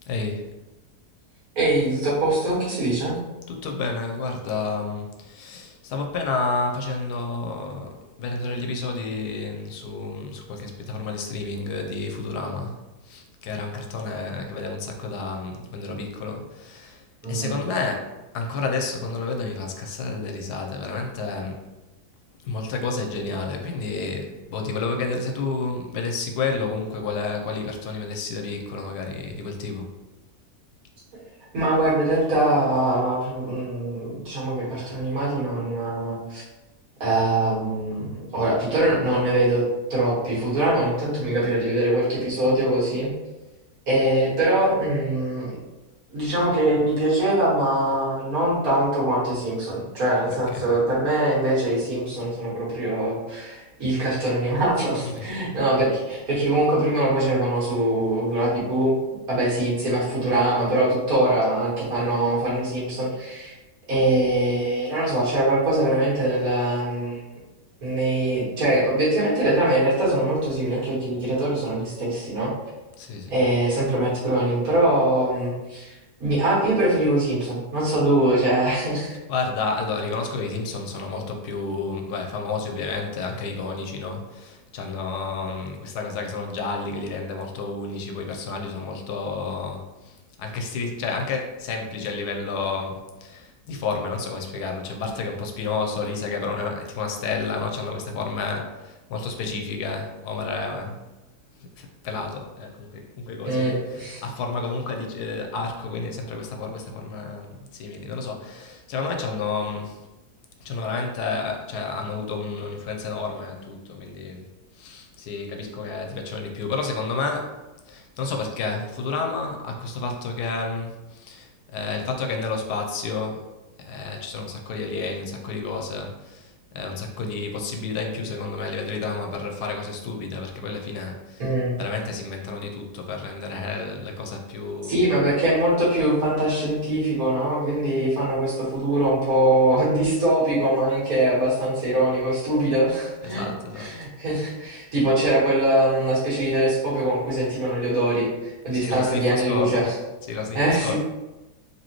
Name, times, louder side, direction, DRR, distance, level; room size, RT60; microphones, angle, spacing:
voice 1, 0.1-0.5 3.5-12.8 13.0-21.6 22.4-29.9 50.3-50.7 55.0-55.4 73.0-73.4 79.3-101.0 101.6-110.0 110.6-114.5 114.7-117.6 117.9-123.4 123.8-135.2 143.2-144.0 144.3-144.5 148.7-149.9 150.2-151.0, left 4 dB, 85° left, 3 dB, 1.2 m, -30 dB
voice 2, 1.6-3.2 17.2-17.5 31.5-36.4 37.0-39.6 39.9-43.1 43.9-45.6 46.1-59.0 59.3-63.6 63.9-67.2 67.8-72.5 73.3-76.0 76.2-79.2 103.5-104.2 131.4-131.8 134.8-143.4 143.8-149.9 150.5-151.0, right 1 dB, 60° right, -7 dB, 1.9 m, -22 dB
4.1 x 2.9 x 3.0 m, 1.0 s
omnidirectional pair, 1.7 m